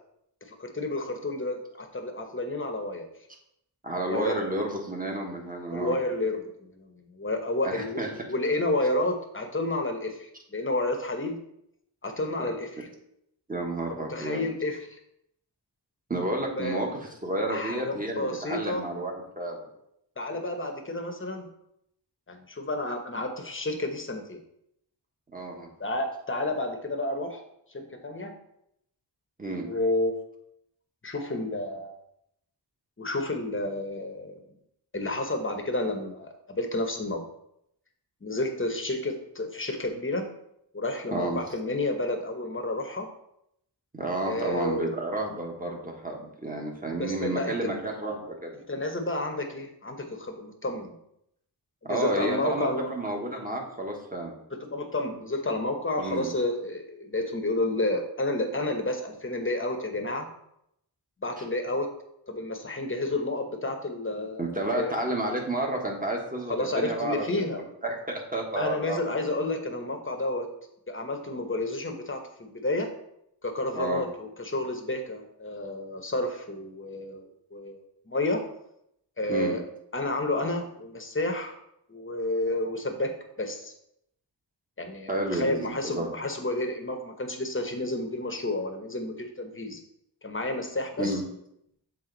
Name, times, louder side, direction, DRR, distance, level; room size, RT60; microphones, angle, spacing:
voice 1, 0.5-3.1 4.1-4.3 5.7-11.4 12.0-12.9 13.9-15.0 16.6-16.8 17.5-18.8 20.2-21.5 22.3-24.4 25.8-27.4 27.7-28.3 29.5-30.1 31.0-32.0 33.0-34.4 34.9-37.2 38.2-40.3 40.7-43.1 44.3-45.0 47.0-47.6 48.7-50.9 51.8-52.9 54.6-60.3 61.2-61.9 62.3-64.9 66.5-67.6 68.5-70.5 70.9-72.9 73.4-78.4 79.2-79.6 79.9-81.5 81.9-83.1 83.4-83.7 84.8-89.8 90.2-91.1, left 2 dB, 30° left, 4 dB, 1.0 m, -30 dB
voice 2, 3.8-6.0 7.6-8.1 13.5-14.5 16.1-16.9 17.2-19.7 25.3-25.7 29.4-29.6 41.1-41.4 43.9-48.6 51.8-54.3 56.0-56.3 64.4-69.0 73.7-74.1 79.3-79.6 85.1-86.1 91.0-91.2, right 2 dB, 20° right, 0 dB, 1.3 m, -31 dB
7.6 x 3.7 x 3.9 m, 0.78 s
wide cardioid pair, 85°, 43 cm